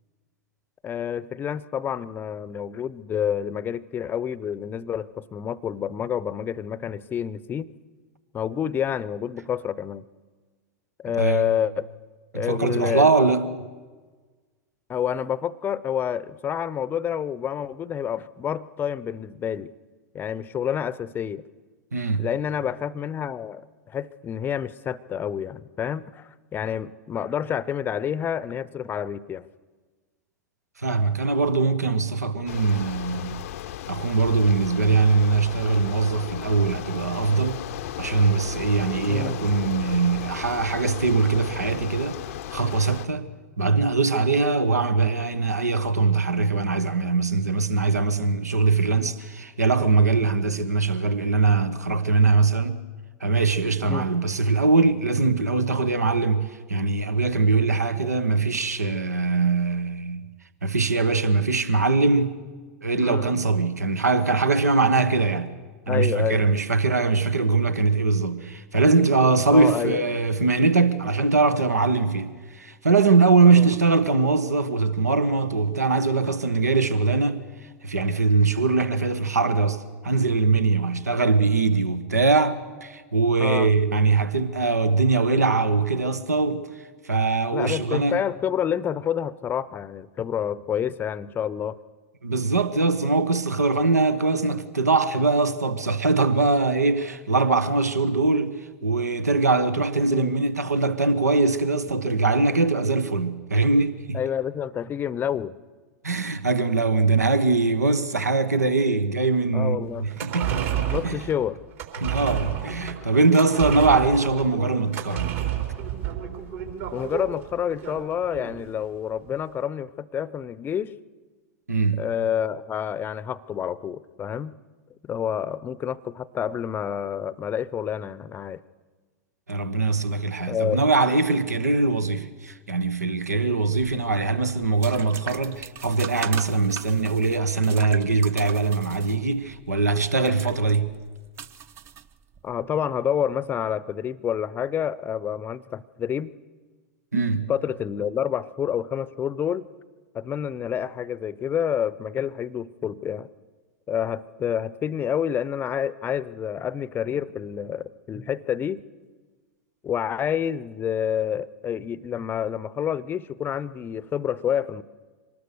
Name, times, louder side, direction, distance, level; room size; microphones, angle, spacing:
voice 1, 0.8-7.8 8.3-10.0 11.0-11.9 12.3-13.1 14.9-19.7 20.1-21.4 22.2-29.5 39.1-39.4 53.9-54.1 63.0-63.3 65.9-66.5 69.5-70.0 73.5-73.7 83.4-83.7 87.5-91.8 100.1-100.3 104.1-105.5 109.5-110.0 110.9-111.6 116.9-120.9 122.0-124.5 125.0-128.6 130.5-130.8 142.4-146.3 147.5-149.7 150.1-153.3 153.9-158.8 159.8-164.8, left 9 dB, 25° left, 0.7 m, -28 dB
voice 2, 12.3-13.5 21.9-22.3 30.8-33.4 33.9-37.6 38.0-42.2 42.5-43.3 43.6-52.8 53.2-60.3 60.6-62.3 62.8-65.5 65.9-77.4 77.8-86.7 87.0-88.2 92.2-104.2 106.0-110.7 111.0-111.2 112.0-115.4 121.7-122.0 129.5-140.9 147.1-147.5, right 3 dB, 85° right, 1.1 m, -22 dB
Bicycle, 32.5-43.1, left 12 dB, 60° left, 0.7 m, -35 dB
sound 1, 110.0-118.6 118.9-119.0, right 10 dB, 60° right, 4.1 m, -30 dB
sound 2, 133.6-142.5, right 8 dB, 30° right, 0.8 m, -40 dB
25.0 x 19.5 x 6.7 m
figure-of-eight pair, 95°, 9 cm